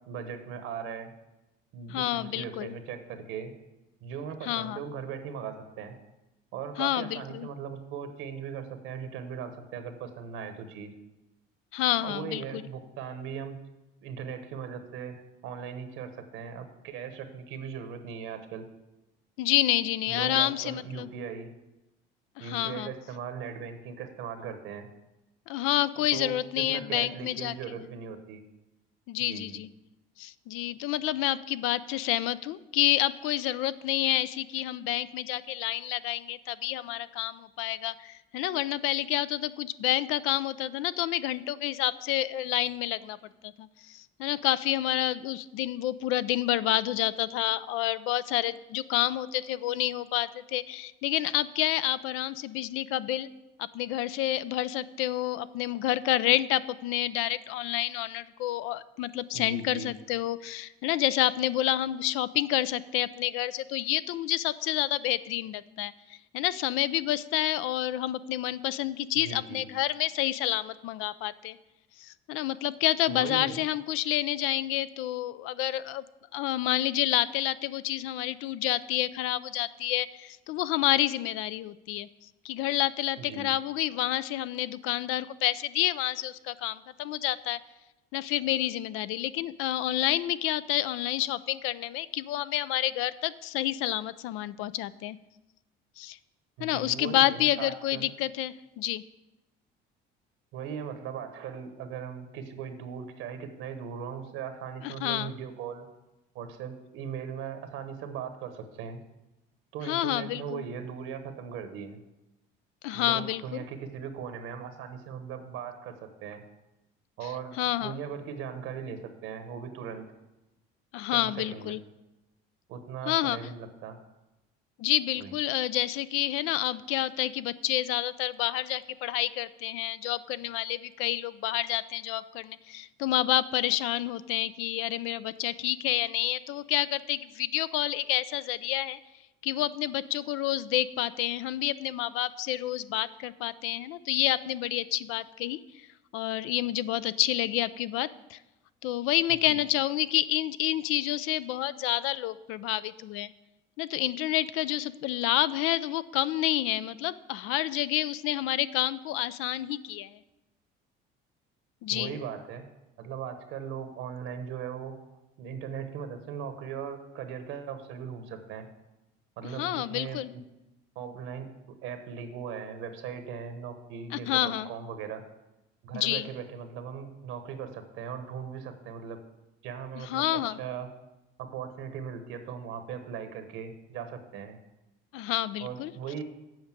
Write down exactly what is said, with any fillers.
Budget में आ रहा है, दू हाँ, दूसरी वेबसाइट बिल्कुल। में चेक करके, जो हमें हाँ, पसंद है हाँ। वो घर बैठे ही मँगा सकते हैं। और हाँ, काफ़ी आसानी से बिल्कुल। मतलब उसको चेंज भी कर सकते हैं, रिटर्न भी डाल सकते हैं अगर पसंद ना आए तो चीज़। हाँ, अब हाँ, वही है, बिल्कुल। भुगतान भी हम इंटरनेट की मदद से ऑनलाइन ही कर सकते हैं, अब कैश रखने की भी ज़रूरत नहीं है आजकल। जी नहीं, जी नहीं, लोग आराम से आजकल मतलब यूपीआई हाँ, यूपीआई का हाँ। इस्तेमाल, नेट बैंकिंग का इस्तेमाल करते हैं। हाँ, कोई तो ज़रूरत नहीं है इतना कैश बैंक में लेके भी जाके। ज़रूरत भी नहीं होती। जी, जी, जी, जी। जी। जी, तो मतलब मैं आपकी बात से सहमत हूँ कि अब कोई ज़रूरत नहीं है ऐसी कि हम बैंक में जाके लाइन लगाएँगे तभी हमारा काम हो पाएगा, है ना? वरना पहले क्या होता था कुछ बैंक का काम होता था ना तो हमें घंटों के हिसाब से अ, लाइन में लगना पड़ता था, है ना? काफ़ी हमारा उस दिन वो पूरा दिन बर्बाद हो जाता था और बहुत सारे जो काम होते थे वो नहीं हो पाते थे। लेकिन अब क्या है आप आराम से बिजली का बिल अपने घर से भर सकते हो, अपने घर का रेंट आप अपने डायरेक्ट ऑनलाइन ओनर को अ, मतलब सेंड जी, कर जी। सकते हो, है ना? जैसा आपने बोला हम शॉपिंग कर सकते हैं अपने घर से, तो ये तो मुझे सबसे ज़्यादा बेहतरीन लगता है, है ना? समय भी बचता है और हम अपने मनपसंद की चीज़ जी, जी। अपने घर में सही सलामत मँगा पाते हैं, है ना? मतलब क्या होता है वही, बाज़ार से वही। हम कुछ लेने जाएँगे तो अगर अ अ, मान लीजिए लाते-लाते वो चीज़ हमारी टूट जाती है, खराब हो जाती है, तो वो हमारी ज़िम्मेदारी होती है। कि घर लाते-लाते जी। खराब हो गई, वहाँ से हमने दुकानदार को पैसे दिए, वहाँ से उसका काम खत्म हो जाता है, ना फिर मेरी ज़िम्मेदारी। लेकिन अ, ऑनलाइन में क्या होता है ऑनलाइन शॉपिंग करने में कि वो हमें हमारे घर तक सही सलामत सामान पहुँचाते हैं। है ना? जी, उसके वही बाद है भी अगर कोई आजकल। दिक्कत है जी। वही है मतलब आजकल अगर हम किसी कोई दूर चाहे कितना ही दूर हो, हम उससे आसानी से मतलब हाँ। वीडियो कॉल, व्हाट्सएप, ईमेल में आसानी से बात कर सकते हैं। तो हाँ, हाँ, इंटरनेट ने बिल्कुल। वही है दूरियां खत्म कर दी हैं। हाँ, मतलब बिल्कुल। दुनिया के किसी भी कोने में हम आसानी से मतलब बात कर सकते हैं और हाँ, हाँ। दुनिया भर की जानकारी ले सकते हैं, वो भी तुरंत, चंद हाँ, सेकंड में। बिल्कुल। उतना हाँ, हाँ। समय भी नहीं लगता। जी, वही। बिल्कुल अ, जैसे कि है ना, अब क्या होता है कि बच्चे ज़्यादातर बाहर जाके पढ़ाई करते हैं, जॉब करने वाले भी कई लोग बाहर जाते हैं जॉब करने, तो माँ-बाप परेशान होते हैं कि अरे! मेरा बच्चा ठीक है या नहीं है, तो वो क्या करते हैं कि वीडियो कॉल एक ऐसा ज़रिया है कि वो अपने बच्चों को रोज़ देख पाते हैं, हम भी अपने माँ-बाप से रोज़ बात कर पाते हैं, है ना? तो ये आपने बड़ी अच्छी बात कही और ये मुझे बहुत अच्छी लगी आपकी बात। तो वही मैं कहना जी। चाहूँगी कि इन इन चीज़ों से बहुत ज़्यादा लोग प्रभावित हुए हैं। ना तो इंटरनेट का जो सब लाभ है तो वो कम नहीं है मतलब हर जगह उसने हमारे काम को आसान ही किया है। जी। वही बात है। मतलब आजकल लोग ऑनलाइन जो है वो इंटरनेट की मदद से नौकरी और करियर के अवसर भी ढूँढ सकते हैं। मतलब हाँ, जितने बिल्कुल। ऑफ़लाइन ऐप लि वो हैं, वेबसाइट हैं, नौकरी अ, देखो हाँ, डॉट हाँ। कॉम वगैरह, घर जी। बैठे-बैठे मतलब हम नौकरी कर सकते हैं और ढूँढ भी सकते हैं मतलब जहाँ हमें मतलब हाँ, हाँ। अच्छा अपॉर्च्युनिटी मिलती है तो हम वहाँ पे अप्लाई करके जा सकते हैं। हाँ, और बिल्कुल। वही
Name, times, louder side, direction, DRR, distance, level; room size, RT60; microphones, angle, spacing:
voice 1, 0.1-1.1 1.7-3.5 4.0-6.0 6.5-10.9 12.0-13.6 14.0-18.7 20.1-21.5 22.4-24.9 26.1-28.4 29.2-29.6 59.3-59.9 69.2-69.6 73.1-73.6 83.2-83.5 96.6-98.1 100.5-105.9 106.3-109.0 109.7-112.0 112.9-116.4 117.2-120.1 121.1-121.8 122.7-124.0 125.2-125.3 149.4-149.6 161.9-162.7 163.0-164.9 165.4-168.7 169.4-170.4 170.9-175.2 175.8-179.2 179.6-180.9 181.4-184.6 185.6-186.2, right 7 dB, 80° right, 8 dB, 1.1 m, -39 dB
voice 2, 1.9-2.7 4.4-4.8 6.8-7.5 11.7-12.6 19.4-21.1 22.4-22.9 25.5-27.5 29.1-29.7 30.2-43.2 43.4-53.3 53.6-71.6 72.0-76.0 76.3-82.1 82.4-87.6 88.1-95.2 96.0-96.2 96.6-99.0 104.8-105.3 109.8-110.6 112.8-113.6 117.6-118.0 120.9-121.8 123.1-123.4 124.8-139.0 139.4-145.6 146.1-148.4 148.8-153.3 153.8-160.2 161.8-162.2 169.6-170.3 174.1-174.7 175.9-176.3 180.0-180.6 185.1-185.9, left 14 dB, 75° left, 17 dB, 0.4 m, -29 dB
7.9 x 5.2 x 7.3 m, 0.98 s
cardioid pair, 105°, 21 cm